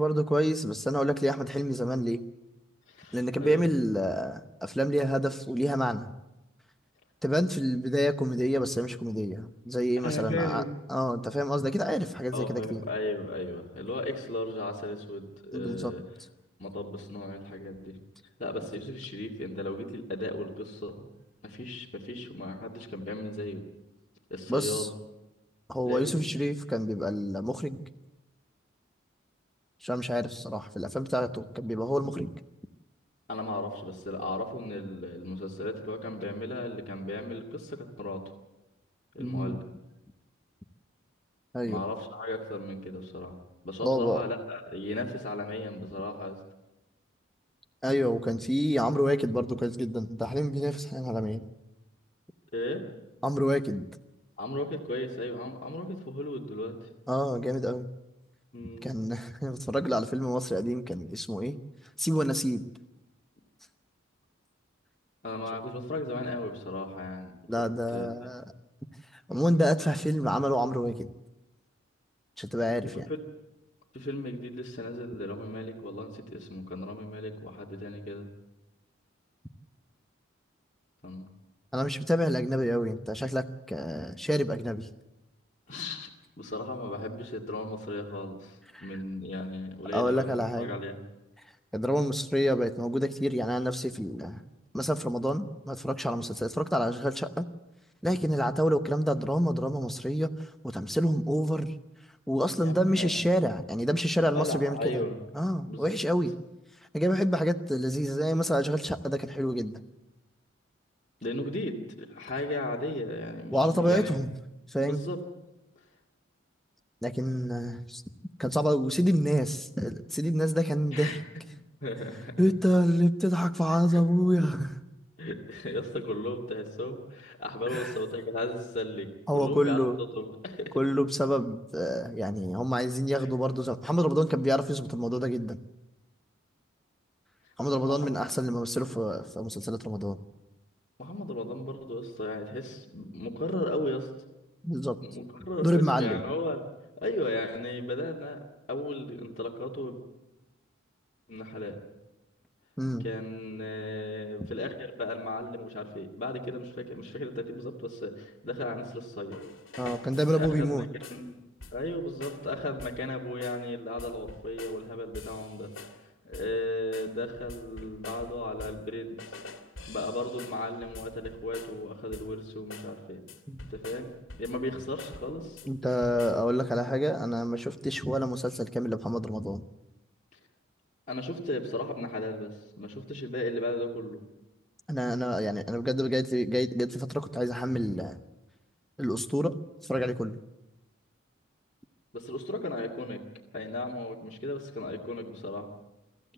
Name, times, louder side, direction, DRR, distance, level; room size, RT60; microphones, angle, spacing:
voice 1, 0.0-2.2 3.1-6.1 7.2-10.6 10.9-12.8 15.5-15.9 24.5-24.9 25.7-27.8 29.8-32.3 39.2-39.6 41.5-41.8 43.8-44.2 47.8-51.5 53.2-53.9 57.1-57.9 58.8-61.6 62.0-62.7 67.5-68.4 69.3-71.1 72.4-73.1 81.7-84.9 88.7-88.9 89.9-90.8 91.7-94.4 94.7-97.5 98.0-100.3 100.6-101.7 102.3-105.0 105.3-106.3 106.9-109.8 113.5-114.3 114.7-115.1 117.0-118.0 118.4-121.2 122.4-124.8 127.7-127.9 129.3-130.0 130.7-135.6 137.6-140.2 144.6-145.0 145.6-146.2 152.8-153.1 159.8-160.8 173.5-173.7 175.7-179.6 184.9-188.2 189.0-189.6 189.8-190.4, equal, ahead, 7 dB, 0.9 m, -28 dB
voice 2, 2.9-3.6 10.0-10.7 12.3-16.0 16.6-18.0 18.4-21.1 21.4-23.6 24.3-24.9 25.8-26.5 33.3-38.2 39.1-39.6 41.7-43.4 43.6-46.4 52.5-52.9 54.4-56.9 58.5-58.9 65.2-67.3 67.9-68.1 72.8-73.0 73.9-78.3 81.0-81.3 85.7-86.1 86.4-91.0 102.6-103.2 104.3-105.2 105.7-106.0 111.2-114.1 114.8-115.2 120.9-121.2 121.8-122.5 123.9-124.0 125.2-129.8 130.1-130.8 133.2-133.3 137.9-138.1 141.0-144.1 145.0-146.6 147.0-150.0 151.3-151.8 153.0-159.4 160.1-160.7 161.1-161.3 161.7-165.7 166.2-169.3 169.9-173.2 173.7-175.9 181.1-184.2 192.1-193.2 193.5-195.7, left 1 dB, 35° left, -3 dB, 2.2 m, -35 dB
sound 1, 159.3-160.7 161.0-161.3 161.6-161.9 162.2-162.5 162.8-163.1 163.4-163.7 164.0-164.9 165.1-166.0 166.3-166.6 166.9-168.9 169.2-171.8 172.1-172.4 172.7-173.0 173.3-174.7 175.0-175.7 176.0-176.5, left 3 dB, 80° left, 1.9 m, -46 dB
24.0 x 14.5 x 8.1 m, 0.98 s
head